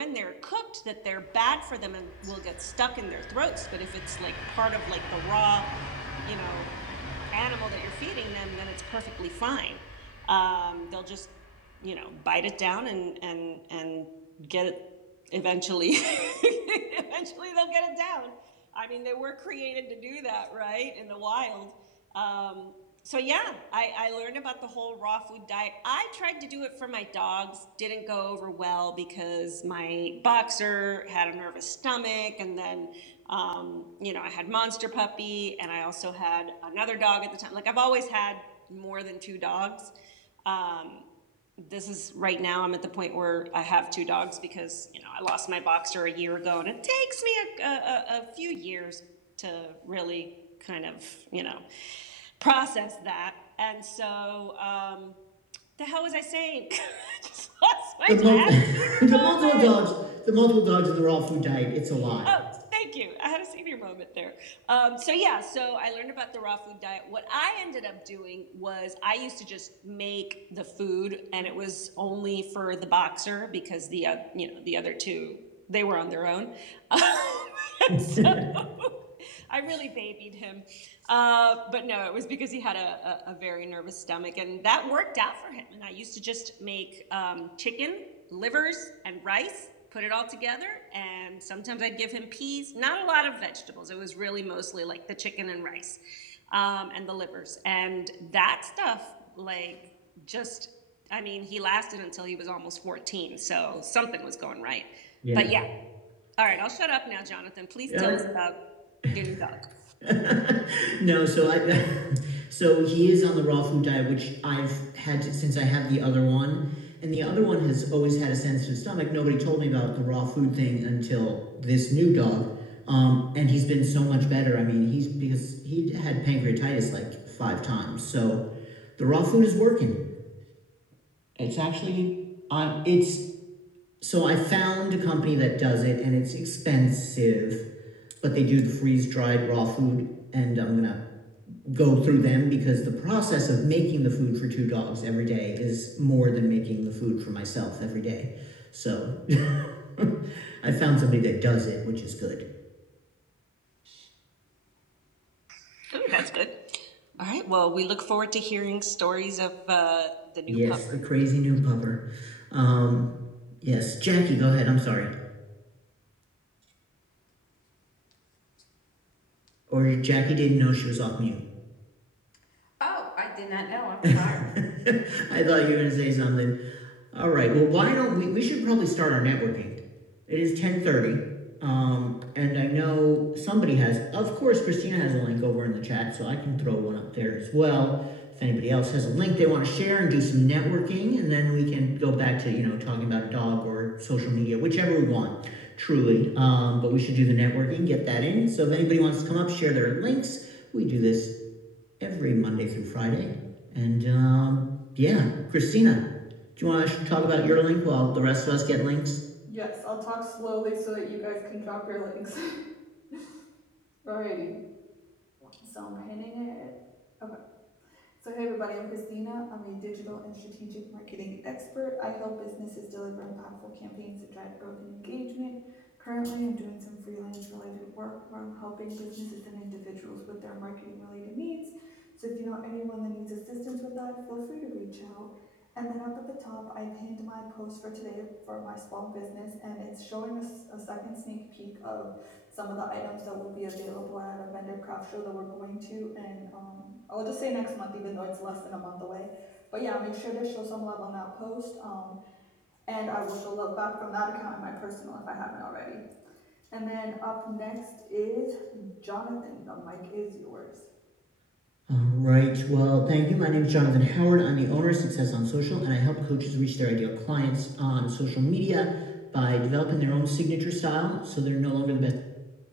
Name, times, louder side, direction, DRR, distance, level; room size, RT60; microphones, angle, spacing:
voice 1, 0.0-5.9 6.3-6.7 7.3-9.8 10.3-11.3 11.8-14.1 14.4-14.7 15.3-18.3 18.8-21.7 22.1-22.7 23.1-38.4 38.7-39.8 40.0-40.1 40.5-41.0 41.6-49.0 49.4-50.3 50.6-53.3 53.6-55.1 55.8-59.7 62.2-75.4 75.7-77.9 78.2-78.9 79.2-88.0 88.3-89.5 89.9-99.0 99.4-99.8 100.2-100.6 101.1-105.7 106.4-108.5 109.1-109.6 155.5-161.0, right 7 dB, 90° right, 12 dB, 0.6 m, -29 dB
sound 1, 1.0-13.0, left 1 dB, 70° left, 2.9 m, -40 dB
voice 2, 58.1-59.9 60.3-62.3 77.9-78.3 105.2-105.5 107.9-108.2 109.0-109.4 110.0-130.0 131.4-132.1 132.5-133.2 134.0-137.6 138.2-141.0 141.5-152.4 153.9-154.1 160.5-163.1 163.6-165.1 169.7-171.4 174.0-179.7 180.3-181.2 181.6-201.3 202.0-203.4 203.7-204.6 205.0-206.0 206.6-209.2 261.9-272.1, right 1 dB, 25° right, 2 dB, 1.0 m, -24 dB
voice 3, 172.8-174.4 175.3-175.6, left 1 dB, 40° left, 3 dB, 1.4 m, -32 dB
voice 4, 209.5-212.6 213.1-213.4 214.0-214.6 215.4-216.7 217.2-217.4 217.9-225.5 226.0-231.6 232.2-235.3 235.8-249.3 249.7-252.1 252.9-256.0 256.7-257.8 258.1-260.7, equal, 10° left, -5 dB, 3.6 m, -37 dB
15.0 x 10.5 x 4.4 m, 1.2 s
head